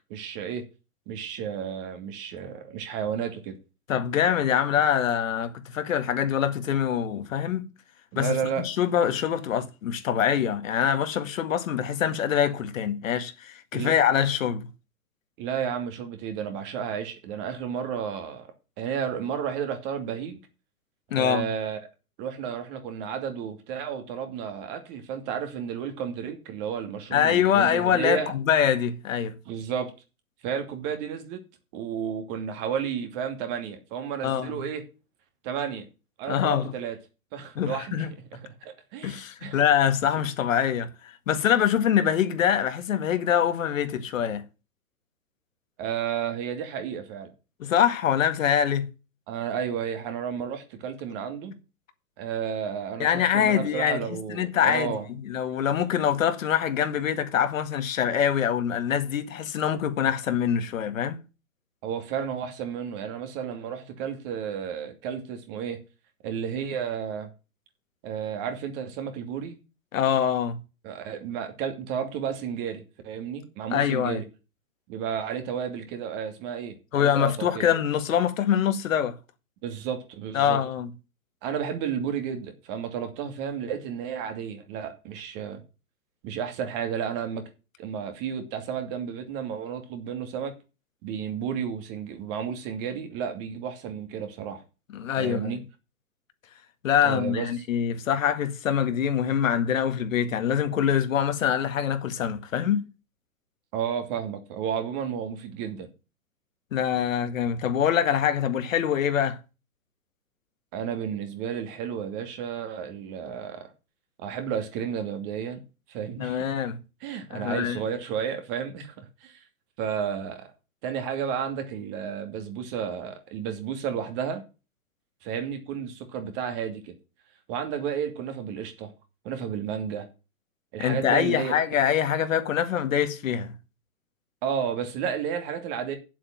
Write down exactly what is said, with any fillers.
مش ايه، مش آه، مش آه، مش حيوانات وكده. طب جامد يا عم. لا أنا كنت فاكر الحاجات دي ولا بتترمي وفاهم. بس لا لا بصراحة لا. الشوربة الشوربة بتبقى أص- مش طبيعية. يعني أنا بشرب الشوربة أصلا بحس إن أنا مش قادر آكل تاني. إيش كفاية لا على الشوربة. لا يا عم، شوربة ايه ده، انا بعشقها عيش. ده انا اخر مرة، يعني هي المرة الوحيدة اللي رحتها البهيج. اه. آه رحنا رحنا كنا عدد وبتاع وطلبنا اكل، فانت عارف ان الويلكم درينك اللي هو المشروب اللي أيوه بينزل أيوه، اللي هي هدية. الكوباية دي، أيوه. بالظبط. فهي الكوبايه دي نزلت وكنا حوالي فاهم تمانية، فهم نزلوا اه. ايه، تمانية، انا طلبت اه. تلاتة لوحدي. لا الصراحة مش طبيعية. بس أنا بشوف إن بهيج ده، بحس إن بهيج ده أوفر ريتد شوية. آه هي دي حقيقه فعلا. صح ولا أنا متهيألي؟ آه ايوه، هي انا لما رحت كلت من عنده، آه انا يعني شفت ان انا عادي، بصراحه يعني تحس إن لو أنت عادي، اه لو لو ممكن لو طلبت من واحد جنب بيتك تعرفه مثلا الشرقاوي أو الم- الناس دي، تحس إن هو ممكن يكون أحسن منه شوية، فاهم؟ هو فعلا هو احسن منه. يعني انا مثلا لما رحت كلت آه، كلت اسمه ايه، اللي هي آه عارف انت السمك البوري. اه. آه، ما- كلت طلبته بقى سنجاري، فاهمني، معمول ايوه ايوه. سنجاري، بيبقى عليه توابل كده، آه، اسمها ايه، هو عليه يبقى سلطة مفتوح كده وكده. من النص، لو مفتوح من النص دوت. بالظبط اه. بالظبط. اه. انا بحب البوري جدا، فاما طلبتها فاهم لقيت ان هي عادية، لا مش مش احسن حاجة. لا انا لما ك- لما في بتاع سمك جنب بيتنا، لما نطلب منه سمك بينبوري وسنج... معمول سنجاري، لا بيجيبوا احسن من كده بصراحة. ايوه ايوه. فاهمني. لا آه بس يعني بصراحة أكلة السمك دي مهمة عندنا أوي في البيت. يعني لازم كل أسبوع مثلا أقل حاجة ناكل سمك، فاهم؟ اه فاهمك، هو عموما هو مفيد جدا. لا جامد. طب أقول لك على حاجة، طب والحلو إيه بقى؟ انا بالنسبة لي الحلو يا باشا، ال- احب الايس كريم ده مبدئيا، فاهمني. تمام. انا عيل صغير شويه فاهم. ف تاني حاجه بقى عندك البسبوسه، البسبوسه لوحدها، فاهمني، يكون السكر بتاعها هادي كده. وعندك بقى ايه، الكنافه بالقشطه، كنافه بالمانجا، الحاجات أنت بقى اللي أي هي حاجة، ايه. أي حاجة فيها كنافة دايس فيها. اه بس لا، اللي هي الحاجات العاديه.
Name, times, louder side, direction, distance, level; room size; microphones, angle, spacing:
voice 1, 0.1-0.6 1.1-3.5 8.1-8.7 13.7-13.9 15.4-18.5 18.8-20.4 21.1-21.8 22.2-28.3 29.5-29.9 30.4-31.4 31.7-34.8 35.4-35.9 36.2-37.0 37.3-38.0 38.3-39.6 45.8-47.3 49.3-51.6 52.2-55.1 61.8-65.8 66.2-67.3 68.0-69.6 70.8-74.3 74.9-77.7 79.6-80.6 81.4-85.6 86.2-87.4 87.8-90.5 91.0-94.6 95.2-95.6 97.0-97.5 103.7-105.9 110.7-113.7 114.2-115.6 115.9-116.5 117.0-118.9 119.2-119.4 119.8-120.5 120.8-124.4 125.2-126.9 127.5-128.9 129.2-130.1 130.7-131.5 134.4-135.9, right 8 dB, 40° right, 2.6 m, -32 dB
voice 2, 3.9-7.7 8.2-8.4 8.6-14.7 21.1-21.5 27.1-29.4 34.2-34.6 36.3-36.7 37.6-38.1 39.0-44.4 47.6-48.9 53.0-54.0 54.3-55.0 55.3-61.2 69.9-70.6 73.7-74.2 76.9-79.2 80.3-80.9 94.9-95.6 96.8-102.8 106.7-109.4 116.2-116.8 117.3-117.8 130.8-133.5, left 9 dB, 60° left, 1.9 m, -24 dB
8.4 x 7.7 x 7.5 m
hypercardioid pair, 125°, 43 cm